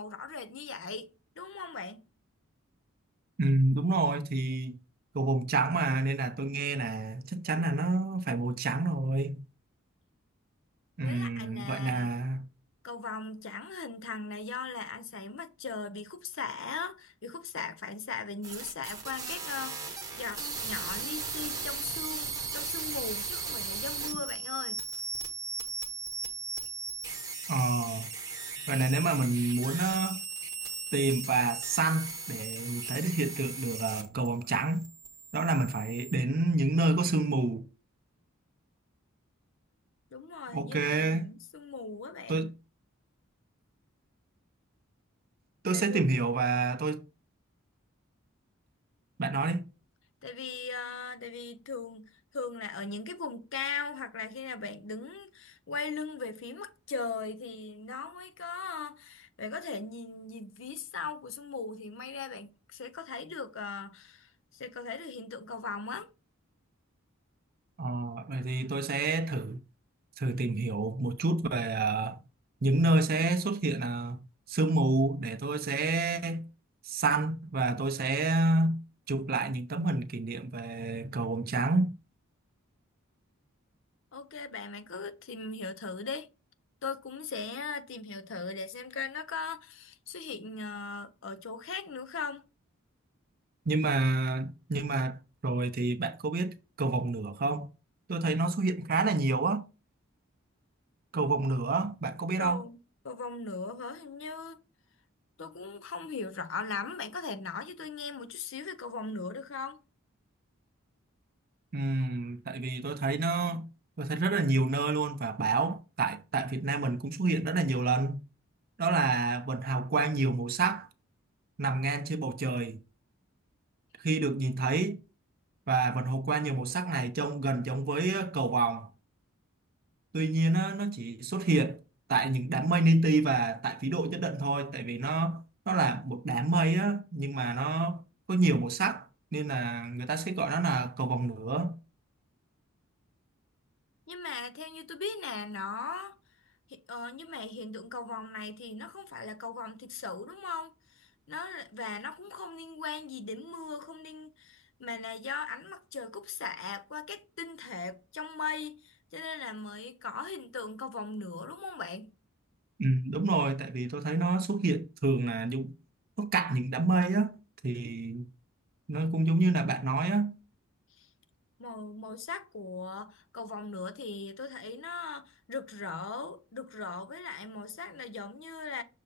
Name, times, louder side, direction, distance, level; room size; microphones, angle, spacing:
voice 1, 0.0-2.0 11.0-12.1 12.8-24.8 40.1-42.5 45.7-46.1 50.2-66.1 84.1-86.3 86.8-92.4 102.4-102.8 103.0-104.6 105.4-109.8 144.1-146.2 146.7-162.1 171.0-171.1 171.6-178.8, left 4 dB, 60° left, 0.6 m, -39 dB
voice 2, 3.4-4.8 5.1-9.4 11.0-12.5 27.5-28.1 28.7-30.2 30.9-34.8 35.3-37.7 40.5-41.3 42.3-42.5 45.6-47.0 49.2-49.7 67.8-69.6 70.2-72.2 72.6-76.4 76.8-78.8 79.1-81.9 93.7-97.7 98.1-99.6 101.1-102.6 111.7-113.7 114.0-118.2 118.8-120.9 121.6-122.8 124.0-125.0 125.7-128.9 130.1-131.8 132.1-135.4 135.7-138.0 138.3-139.1 139.3-141.7 162.8-165.7 166.2-167.3 167.6-168.3 168.9-170.3, right 3 dB, 45° right, 0.5 m, -28 dB
sound 1, 18.4-34.3 34.6-36.1, right 5 dB, 15° right, 0.9 m, -37 dB
6.6 x 2.8 x 5.2 m
head